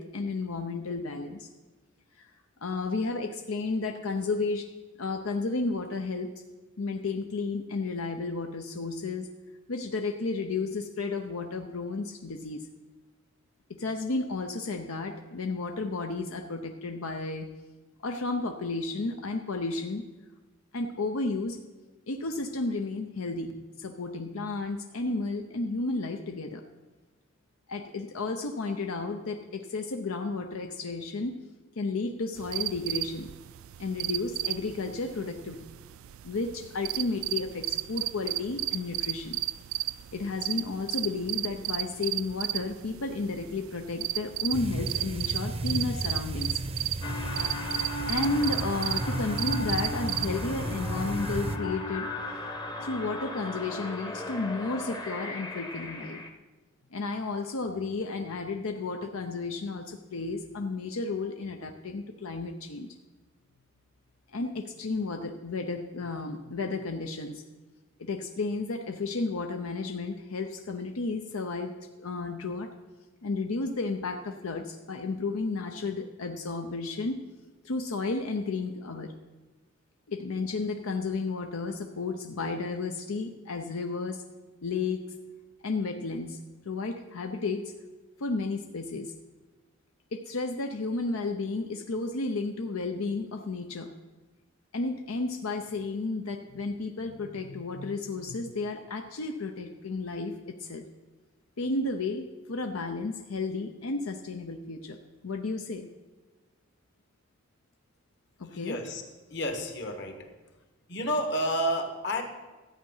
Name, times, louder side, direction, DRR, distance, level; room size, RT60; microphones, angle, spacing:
voice 1, 0.0-1.5 2.2-2.3 2.6-4.7 5.0-6.3 6.8-9.3 9.7-12.7 13.7-17.5 18.0-20.0 20.7-21.6 22.1-23.5 23.8-26.6 27.7-31.4 31.8-33.3 33.8-35.6 36.2-39.4 40.1-46.6 47.8-52.1 52.8-56.2 56.9-62.9 64.3-67.4 68.0-71.8 72.0-72.7 73.2-77.2 77.6-79.1 80.1-84.2 84.6-85.0 85.6-86.4 86.6-87.7 88.2-89.1 90.1-93.9 94.7-100.8 101.6-105.9 108.4-108.8, left 3 dB, 90° left, 5 dB, 0.7 m, -32 dB
sound 1, 32.4-50.3, right 15 dB, 75° right, 0.3 m, -34 dB
sound 2, 44.5-51.6, right 2 dB, 25° right, 0.6 m, -34 dB
sound 3, 47.0-56.3, left 2 dB, 20° left, 0.8 m, -37 dB
voice 2, 108.5-109.0 109.3-110.3 110.9-112.2, equal, 55° left, 5 dB, 1.5 m, -30 dB
13.5 x 8.8 x 5.6 m, 1.2 s
head